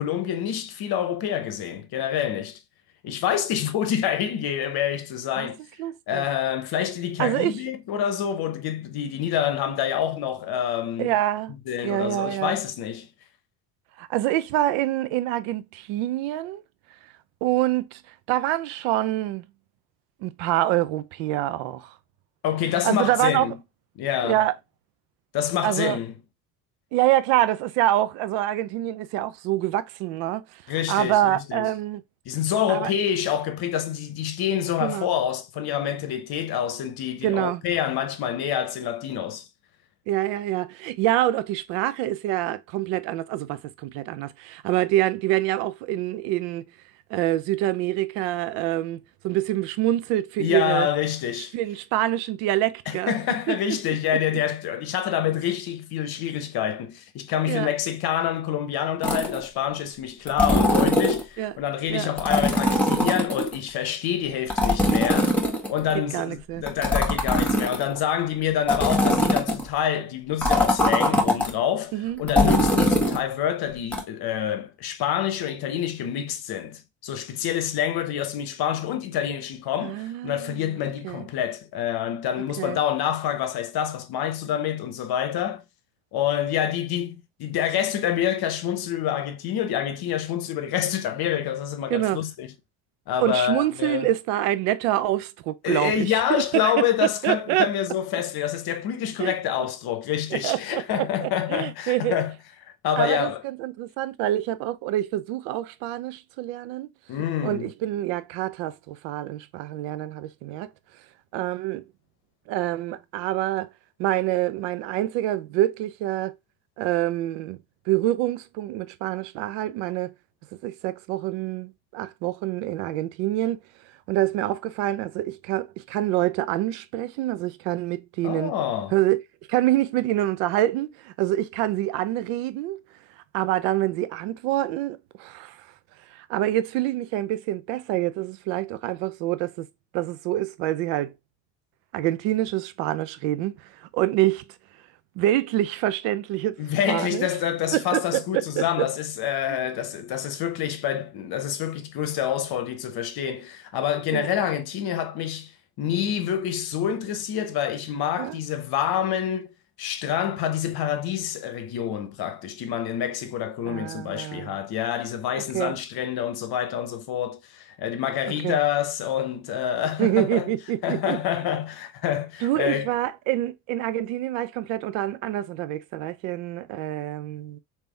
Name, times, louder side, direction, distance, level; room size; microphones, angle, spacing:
voice 1, 0.0-2.6 3.0-5.6 6.1-11.1 11.5-13.1 22.4-23.5 24.0-24.4 25.3-26.1 30.7-31.7 32.3-39.5 50.4-51.5 52.9-65.4 65.7-85.6 86.1-92.5 93.1-94.1 95.6-102.3 102.8-103.4 107.1-107.7 128.2-128.9 146.6-155.5 155.8-159.5 159.8-170.5 170.8-172.9, left 10 dB, 55° left, 0.9 m, -27 dB
voice 2, 5.8-6.3 7.2-7.6 11.0-11.5 11.8-12.6 14.0-16.6 17.4-18.0 18.3-19.5 20.2-21.9 22.8-23.5 24.2-24.5 25.6-26.0 26.9-30.6 30.9-32.0 32.7-32.9 34.8-35.1 37.2-37.6 40.1-46.6 47.1-49.0 49.2-50.9 51.4-53.2 53.5-53.6 57.5-57.7 61.4-61.5 61.9-62.1 65.9-66.6 71.9-72.7 79.8-80.7 81.0-81.3 82.6-82.8 91.9-92.2 93.2-96.8 97.2-97.7 99.2-99.3 100.3-102.2 103.0-106.9 107.4-110.7 111.3-111.8 112.5-113.7 114.0-116.3 116.8-117.6 117.9-120.1 120.6-123.6 124.1-128.5 128.9-129.2 129.5-132.8 133.3-135.7 136.1-139.7 139.9-141.1 141.9-144.4 145.2-146.6 146.9-147.3 147.7-148.9 149.5-149.6 154.1-154.3 158.2-158.4 163.7-164.6 165.5-165.8 168.3-168.6 170.0-171.2 172.4-177.6, right 14 dB, 70° right, 0.6 m, -26 dB
sound 1, 59.0-59.4 60.3-61.2 62.2-63.5 64.5-65.9 66.7-68.0 68.7-69.7 70.4-71.5 72.3-73.2 73.9-74.0, left 1 dB, 5° left, 1.4 m, -21 dB
3.4 x 2.9 x 3.2 m
hypercardioid pair, 70°, 45 cm